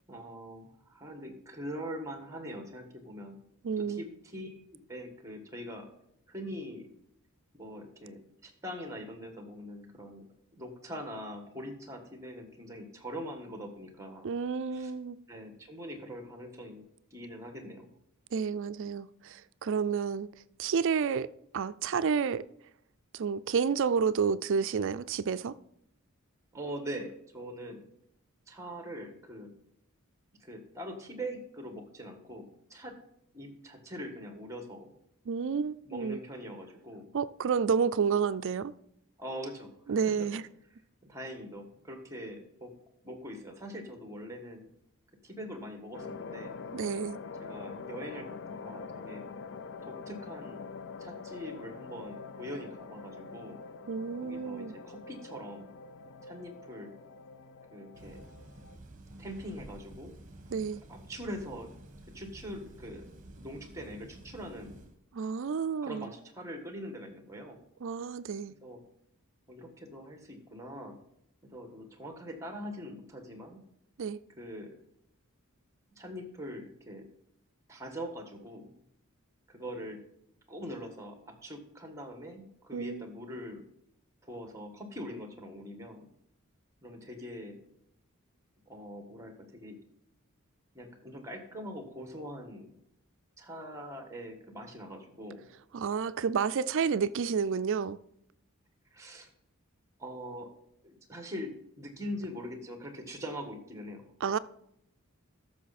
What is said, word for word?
어, 아, 근데 그럴만 하네요. 생각해보면. 또 음, 티, 팁에 그 저희가 흔히 뭐 이렇게 식당이나 이런 데서 먹는 그런 녹차나 보리차 팁에는 굉장히 저렴한 거다 보니까 음, 네, 충분히 그럴 가능성이 있기는 하겠네요. 네, 맞아요. 그러면 티를, 아, 차를 좀 개인적으로도 드시나요? 집에서? 어, 네. 저는 차를 그, 그 따로 티백으로 먹진 않고 찻잎 자체를 그냥 우려서 먹는 음, 편이어가지고 어, 그럼 너무 건강한데요? 어, 그렇죠. 네. 다행히도 그렇게 먹, 먹고 있어요. 사실 저도 원래는 그 티백으로 많이 먹었었는데 네. 제가 여행을 갔다가 되게 독특한 찻집을 한번 우연히 가봐가지고 거기서 음, 이제 커피처럼 찻잎을 그 이렇게 템핑해가지고 네. 그 압출해서 그 추출 그 농축된 액을 추출하는 그런 아, 맛의 차를 끓이는 데가 있는 거예요. 아, 네. 그래서 어, 이렇게도 할 수 있구나. 그래서 저도 정확하게 따라하지는 못하지만 네. 그 찻잎을 이렇게 다져가지고 그거를 꾹 눌러서 압축한 다음에 그 위에다 음, 물을 부어서 커피 우린 것처럼 우리면 그러면 되게 어 뭐랄까 되게 그냥 엄청 깔끔하고 고소한 차의 그 맛이 나가지고 아, 그 맛의 차이를 느끼시는군요. 어 사실 느끼는지 모르겠지만 그렇게 주장하고 있기는 해요. 아,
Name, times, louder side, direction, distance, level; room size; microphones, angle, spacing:
voice 1, 0.1-3.3 3.8-5.9 6.3-6.9 7.5-10.2 10.5-14.3 14.7-14.9 15.3-16.8 17.1-17.9 26.5-27.9 28.5-29.5 30.4-32.9 33.3-34.9 35.8-37.1 39.2-40.1 41.1-42.7 43.0-44.7 45.2-46.6 47.4-49.2 49.8-50.7 51.0-53.6 54.2-55.7 56.2-56.9 57.7-58.2 59.2-60.1 60.9-61.7 62.1-64.8 65.8-67.6 68.6-68.8 69.5-71.0 71.5-73.6 74.4-74.8 75.9-77.0 77.7-78.7 79.5-80.0 80.5-83.6 84.2-86.1 86.8-87.6 88.7-89.8 90.7-92.7 93.4-95.5 98.9-99.3 100.0-100.5 100.8-104.1, equal, 15° right, 1.5 m, -43 dB
voice 2, 3.6-4.0 14.2-15.2 18.3-20.3 20.6-21.3 21.5-22.4 23.1-25.5 35.3-36.2 37.1-38.7 39.9-40.4 46.7-47.2 53.9-54.7 60.5-60.8 65.1-66.1 67.8-68.5 74.0-74.2 82.7-83.0 95.7-98.0 104.2-104.4, right 6 dB, 60° right, 0.4 m, -30 dB
sound 1, 45.9-58.8, left 4 dB, 55° left, 0.5 m, -45 dB
sound 2, 57.9-65.0, right 1 dB, 35° right, 1.4 m, -51 dB
13.5 x 6.2 x 4.2 m
head